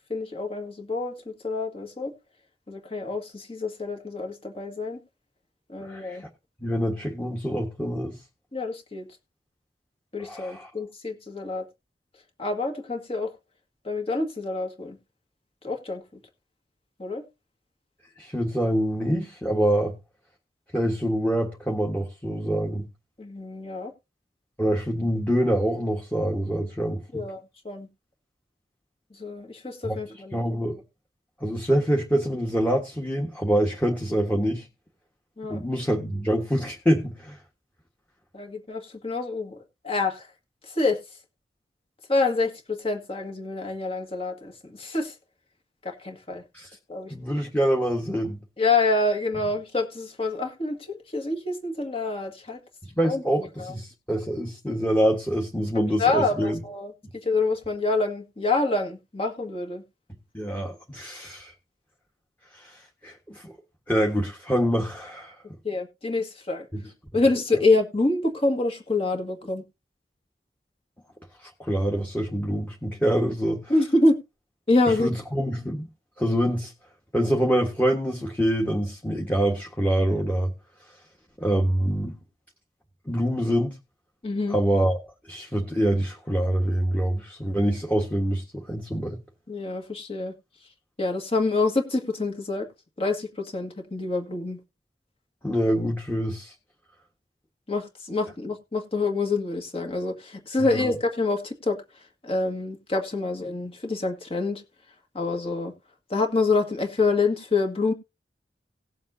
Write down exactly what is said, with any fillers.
finde ich auch einfach so Bowls mit Salat und so. Also kann ja auch so Caesar Salad und so alles dabei sein. Ähm, Ja. Wenn da Chicken und so auch drin ist. ja, das geht, würde ich sagen. Den zählt zu Salat. Aber du kannst ja auch bei McDonald's einen Salat holen. Ist auch Junkfood, oder? Ich würde sagen nicht, aber vielleicht so ein Wrap kann man noch so sagen. Mhm, ja, Oder ich würde einen Döner auch noch sagen, so als Junkfood. ja, schon. Also ich wüsste auf Aber jeden ich Fall nicht. glaube, also es wäre vielleicht besser mit dem Salat zu gehen, aber ich könnte es einfach nicht. Ja, Muss halt mit Junkfood gehen. da geht mir absolut genauso. Oh, ach, Sis. zweiundsechzig Prozent sagen, sie würden ein Jahr lang Salat essen. Das ist gar kein Fall. Das glaube ich nicht. Würde ich gerne mal sehen. Ja, ja, genau. Ich glaube, das ist voll so, ach, natürlich, also ich esse einen Salat. Ich halte das Ich nicht weiß auch, dass länger. es besser ist, den Salat zu essen, dass man das Ja, aber auswählt. so, es geht ja darum, was man ein Jahr lang, Jahr lang machen würde. Ja. Ja, gut, fangen wir. Okay, die nächste Frage. Würdest du eher Blumen bekommen oder Schokolade bekommen? Schokolade, was soll ich mit Blumen? Ich bin Kerl, so. Ja, Ich würde gut. es komisch finden. Also wenn es wenn es noch von meiner Freundin ist, okay, dann ist mir egal, ob es Schokolade oder ähm, Blumen sind. Mhm. Aber ich würde eher die Schokolade wählen, glaube ich. So, wenn ich es auswählen müsste, so eins von beiden. Ja, verstehe. Ja, das haben auch siebzig Prozent gesagt. dreißig Prozent hätten lieber Blumen. Ja, gut, tschüss. Macht, macht, macht, macht doch irgendwo Sinn, würde ich sagen. Also, es ist ja eh, es Ja. gab ja mal auf TikTok, ähm, gab es ja mal so einen, ich würde nicht sagen Trend, aber so, da hat man so nach dem Äquivalent für Blumen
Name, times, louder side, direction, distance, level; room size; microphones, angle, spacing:
voice 1, 0.1-2.1 2.7-5.0 5.7-6.2 8.5-9.1 10.1-11.7 12.4-13.3 13.8-15.0 15.6-16.0 17.0-17.2 23.2-23.9 27.1-27.9 29.1-30.4 35.4-35.6 38.3-40.3 40.7-41.0 42.1-45.1 45.8-46.4 46.9-47.1 48.6-52.6 53.0-53.7 56.0-56.9 57.2-59.8 65.6-66.7 67.1-69.6 73.7-74.2 74.7-75.1 84.2-84.6 89.5-90.3 91.0-92.7 93.0-94.6 97.7-101.8 102.2-104.6 105.1-105.7 106.1-107.9, left 3 dB, 35° left, 2.0 m, -26 dB
voice 2, 5.8-6.3 6.6-8.2 10.2-10.7 18.2-19.9 20.7-22.9 24.6-27.3 29.8-30.0 30.3-30.8 31.4-34.7 35.5-37.4 46.5-46.7 47.1-48.4 52.8-56.6 60.3-61.5 62.5-63.5 63.9-65.3 66.7-66.8 71.4-73.7 75.0-75.9 76.2-76.7 77.1-80.5 81.4-82.1 83.1-83.8 84.5-85.0 85.3-89.2 95.4-96.5 100.7-100.9, equal, 10° left, 1.5 m, -25 dB
18.5 x 7.3 x 2.8 m
head